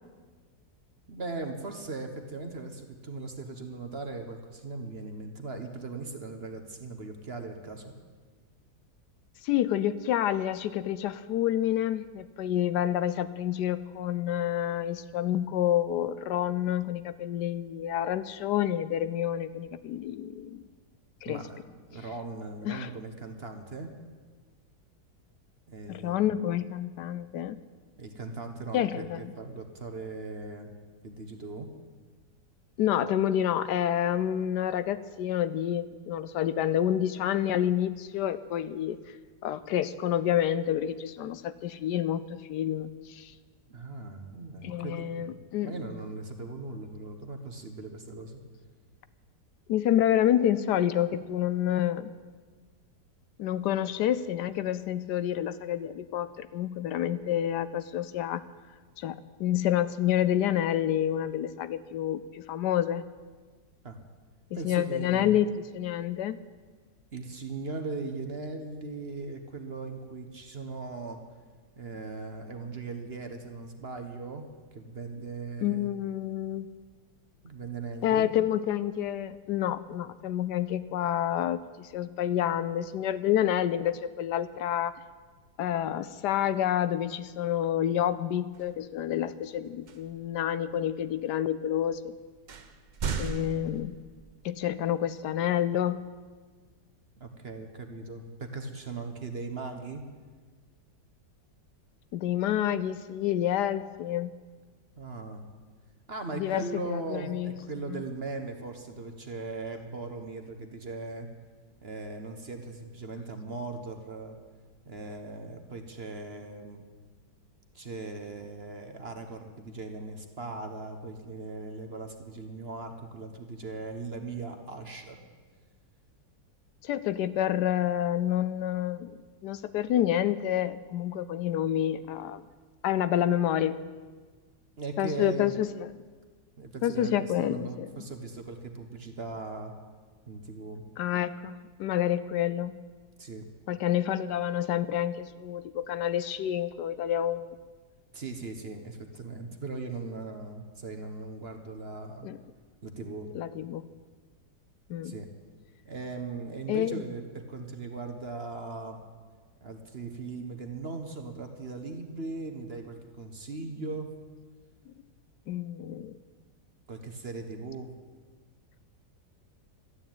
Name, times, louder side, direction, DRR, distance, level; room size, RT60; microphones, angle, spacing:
voice 1, 1.1-7.9 21.3-21.6 21.9-23.9 25.7-26.3 28.0-30.7 31.0-31.7 43.7-48.4 63.8-64.0 64.5-65.4 67.1-71.2 71.8-74.5 74.7-75.9 77.4-78.3 97.2-100.0 105.0-105.4 106.1-111.3 111.8-114.4 114.8-116.8 117.7-125.2 134.8-135.5 136.6-139.7 140.3-140.8 143.2-143.5 148.1-152.3 152.8-153.4 155.0-155.3 155.8-159.0 159.6-164.1 166.9-167.9, right 3 dB, 40° right, 6 dB, 1.2 m, -39 dB
voice 2, 9.4-20.6 21.2-21.4 22.7-22.9 25.9-27.6 28.7-29.3 32.8-39.2 39.4-43.3 44.6-45.9 49.7-52.1 53.4-58.4 59.0-63.0 64.5-66.4 75.6-76.7 78.0-84.9 85.6-92.2 93.2-94.0 94.4-96.1 102.1-104.3 106.3-107.6 107.9-108.0 126.8-132.4 132.8-133.8 135.0-135.9 136.8-137.9 141.0-142.8 143.7-147.6 152.2-152.4 153.3-153.9 154.9-155.1 156.7-157.0 164.9-165.0 165.5-166.1, left 11 dB, 75° left, 14 dB, 1.1 m, -28 dB
sound 1, 88.5-88.8 89.9-90.3 90.9-91.0 91.9-92.0 92.5-94.4, right 5 dB, 75° right, 0.4 m, -36 dB
13.0 x 9.2 x 9.2 m, 1.5 s
omnidirectional pair, 1.9 m